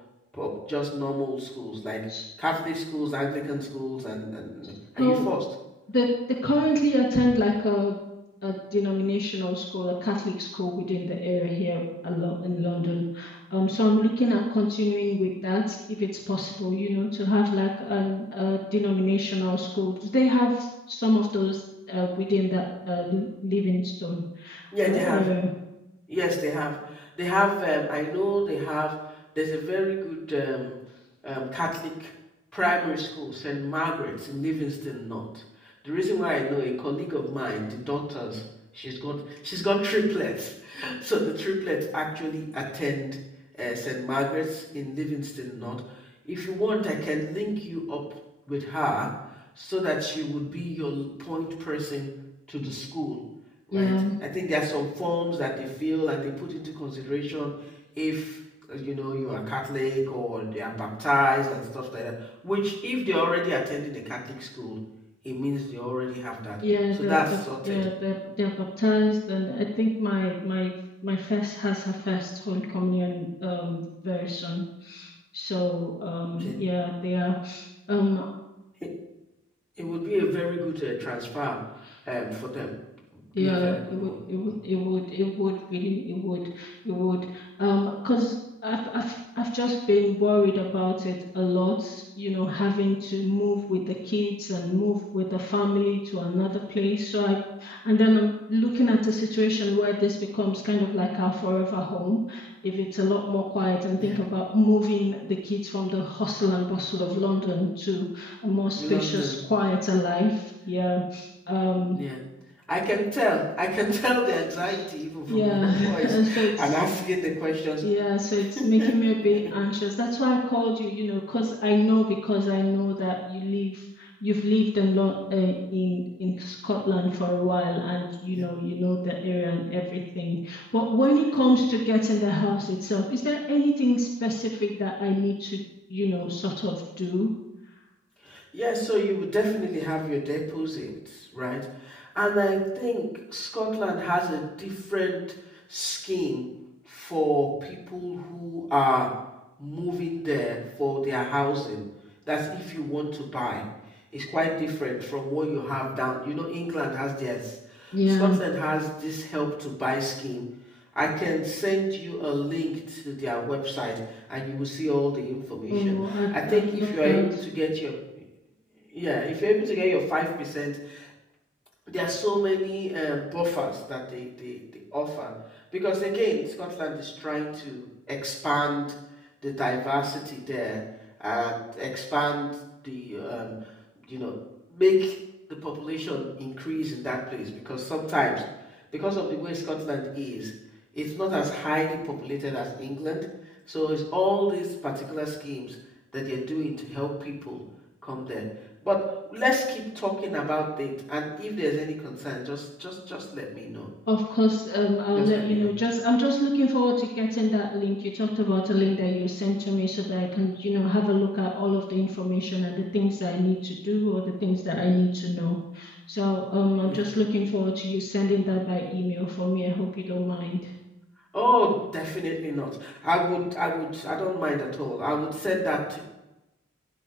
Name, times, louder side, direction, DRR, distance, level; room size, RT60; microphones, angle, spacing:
voice 1, 0.3-2.0 2.4-5.4 24.7-25.2 26.1-30.8 31.2-32.1 32.5-38.4 38.7-43.1 43.6-45.8 46.3-48.0 48.5-49.1 49.6-52.1 52.5-53.2 53.7-53.9 54.3-57.5 58.0-58.4 58.7-64.8 65.2-66.6 67.1-67.8 76.4-76.6 78.8-78.9 79.8-81.6 82.1-82.7 83.4-83.8 84.1-84.2 104.0-104.2 108.8-109.4 111.9-112.2 112.7-117.8 118.6-119.4 128.3-128.4 138.2-145.2 145.5-146.4 146.9-149.1 149.6-151.8 152.3-153.6 154.1-160.4 161.0-168.0 168.9-171.1 171.9-175.3 175.7-178.9 179.4-180.8 181.2-182.5 182.8-183.5 184.1-184.3 184.7-185.1 185.6-188.4 188.9-190.5 191.0-193.3 193.7-195.7 196.1-197.6 198.0-198.4 198.8-199.0 199.3-203.9 205.1-205.7 216.8-217.0 221.3-226.0, equal, 5° left, -6 dB, 4.1 m, -28 dB
voice 2, 4.6-5.2 5.9-8.0 8.4-21.6 21.9-25.5 53.7-54.2 66.6-67.4 67.7-70.7 71.0-78.3 83.3-88.3 88.6-112.0 114.7-114.8 115.3-116.7 117.8-135.6 135.9-137.3 157.9-158.4 165.7-167.3 204.1-220.7, left 1 dB, 50° left, -1 dB, 1.7 m, -25 dB
17.5 x 11.0 x 3.8 m, 0.92 s
head